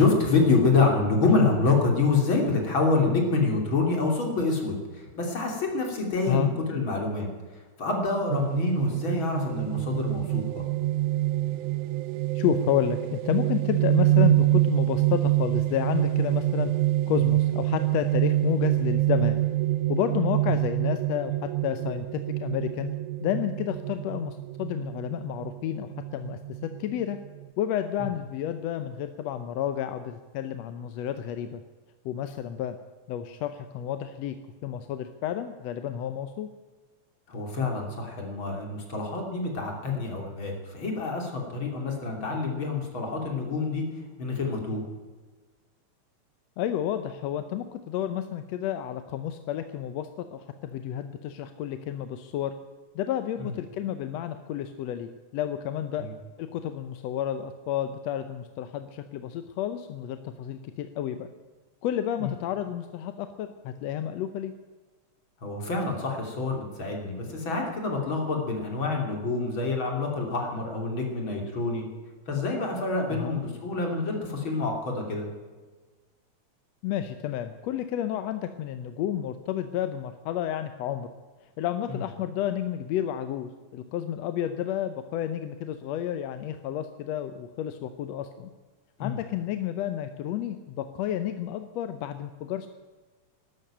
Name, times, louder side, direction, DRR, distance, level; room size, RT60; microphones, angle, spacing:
voice 1, 0.0-7.3 7.8-10.6 37.3-43.9 44.2-44.8 53.4-53.5 56.0-56.1 62.2-62.3 65.4-71.8 72.3-75.2 81.9-82.0 89.0-89.2, left 3 dB, 40° left, 1 dB, 3.6 m, -27 dB
sound 1, 8.3-27.5, right 16 dB, 85° right, 2.0 m, -26 dB
voice 2, 12.4-16.7 17.1-19.4 19.9-22.9 23.2-27.2 27.6-31.6 32.1-32.8 33.1-34.4 34.6-36.5 46.6-52.5 53.0-56.1 56.4-61.3 61.8-64.5 73.1-73.4 76.8-81.1 81.6-88.5 89.0-92.7, left 10 dB, 70° left, 9 dB, 1.8 m, -31 dB
13.0 x 12.5 x 8.8 m, 1.3 s
omnidirectional pair, 3.4 m